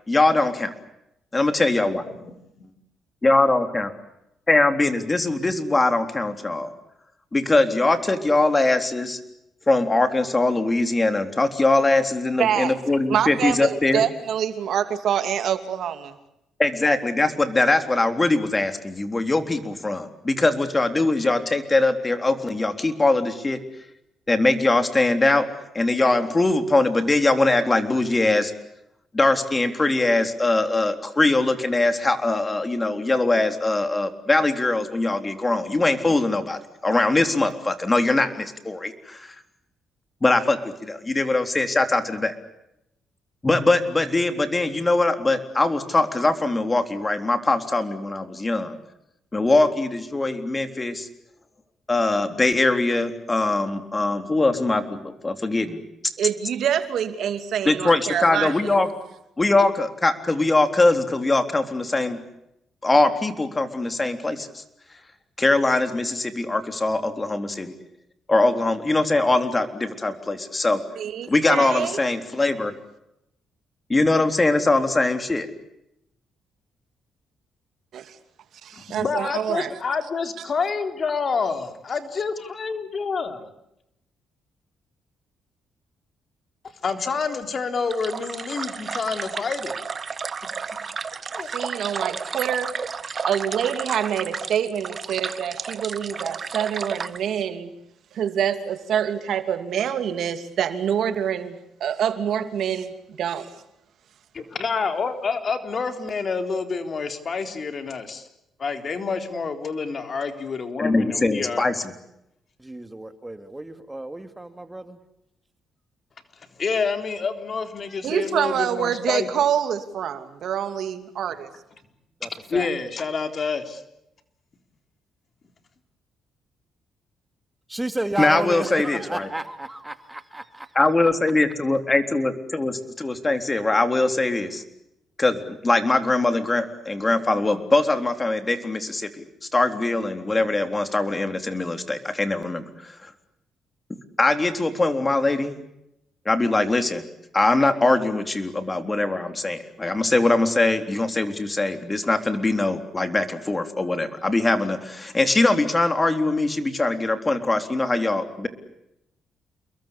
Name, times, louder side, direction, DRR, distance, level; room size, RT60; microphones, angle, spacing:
voice 1, 0.1-0.7 1.3-2.0 3.2-3.9 4.5-6.7 7.3-9.2 9.7-14.0 16.6-23.6 24.3-25.4 25.7-28.5 29.1-39.4 40.2-42.3 43.4-48.8 49.3-51.1 51.9-55.8 57.7-58.9 59.4-62.2 62.8-64.6 65.4-67.7 68.3-70.8 71.3-72.7 73.9-75.5 110.8-111.9 128.2-129.3 130.8-134.6 135.2-139.3 139.5-143.1 144.2-145.6 146.3-147.0 147.3-158.5, left 2 dB, 20° left, 8 dB, 3.7 m, -22 dB
voice 2, 12.4-12.7 13.1-16.1 56.2-58.7 71.0-72.0 77.9-78.1 78.6-79.7 91.4-92.8 93.2-97.8 98.1-103.5 118.0-121.5, right 9 dB, 70° right, 10 dB, 2.7 m, -26 dB
voice 3, 78.7-83.5 86.8-89.8 91.3-91.5 104.3-108.3 108.6-111.6 116.6-119.3 122.5-123.8, left 5 dB, 45° left, 8 dB, 3.8 m, -28 dB
sound 1, 87.9-97.2, right 5 dB, 40° right, 1.6 m, -32 dB
voice 4, 112.6-115.0 122.2-122.7 127.7-130.7, right 1 dB, 10° right, 9 dB, 2.5 m, -32 dB
29.0 x 22.5 x 8.5 m, 0.82 s
cardioid pair, 90°, 0 cm